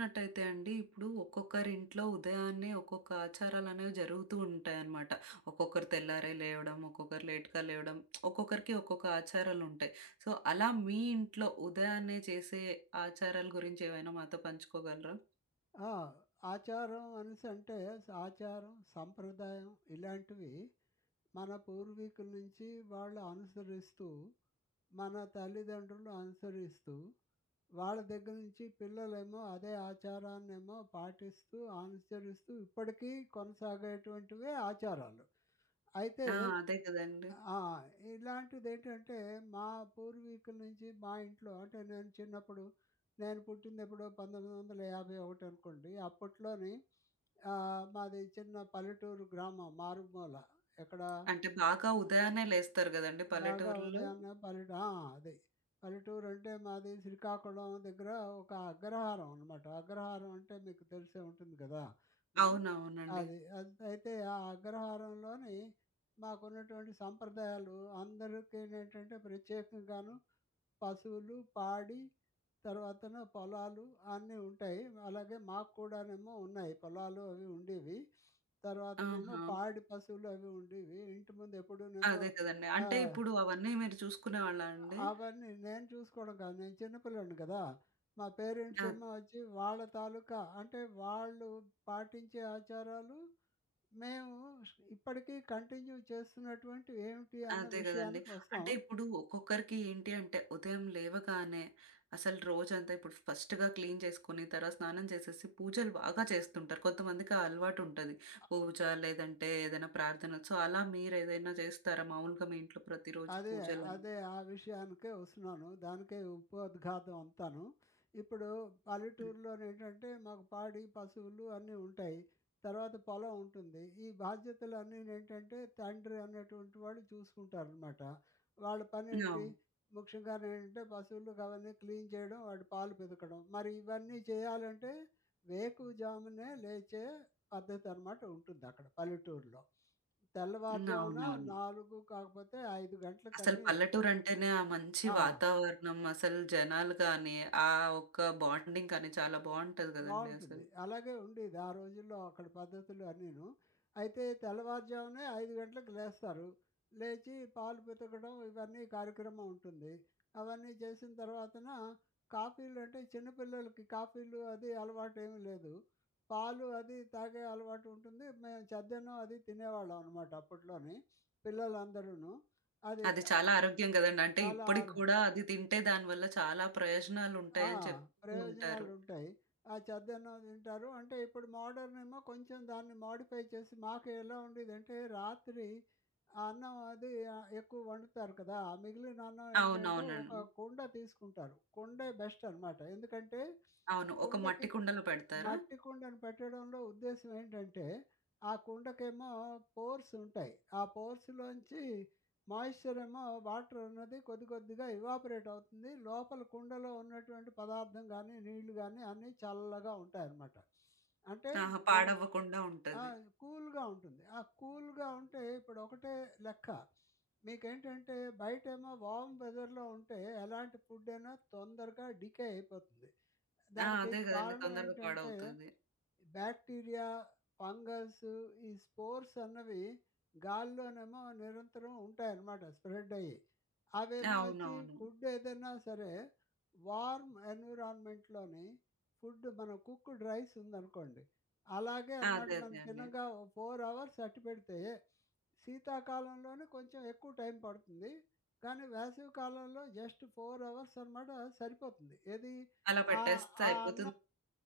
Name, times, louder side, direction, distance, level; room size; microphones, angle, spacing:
voice 1, 0.0-15.2 36.3-37.4 51.3-54.1 62.4-63.3 79.0-79.5 82.0-85.1 88.8-88.9 97.5-98.2 98.5-113.9 129.1-129.5 140.7-141.5 143.3-150.6 173.0-177.9 178.3-178.9 189.5-190.5 193.9-195.6 211.5-213.0 223.8-225.7 234.2-235.0 242.2-243.1 252.9-254.1, right 4 dB, 70° right, 0.7 m, -37 dB
voice 2, 15.7-20.7 21.3-24.3 24.9-27.1 27.7-35.3 35.9-36.5 37.3-42.7 43.2-46.8 47.4-51.3 53.3-55.4 55.8-61.9 62.3-62.6 63.1-65.7 66.2-70.2 70.8-72.1 72.6-78.3 78.6-82.3 82.7-83.2 84.8-87.8 88.2-93.3 93.9-98.8 113.3-117.7 118.1-122.2 122.6-128.2 128.6-129.5 129.9-135.1 135.4-139.6 140.3-143.7 145.0-145.4 150.0-153.5 154.0-156.5 156.9-160.0 160.3-162.0 162.3-165.8 166.3-171.0 171.4-172.4 172.8-173.4 174.4-175.0 177.5-179.4 179.6-185.8 186.3-193.8 194.2-194.7 195.4-198.0 198.4-202.1 202.5-210.6 211.2-212.2 212.9-216.9 217.4-223.1 223.7-225.6 226.2-227.3 227.6-230.0 230.3-233.4 233.9-236.3 236.7-238.8 239.2-241.2 241.7-245.0 245.6-248.2 248.6-252.7 253.1-254.1, left 2 dB, 15° left, 0.4 m, -46 dB
6.4 x 3.6 x 4.6 m
head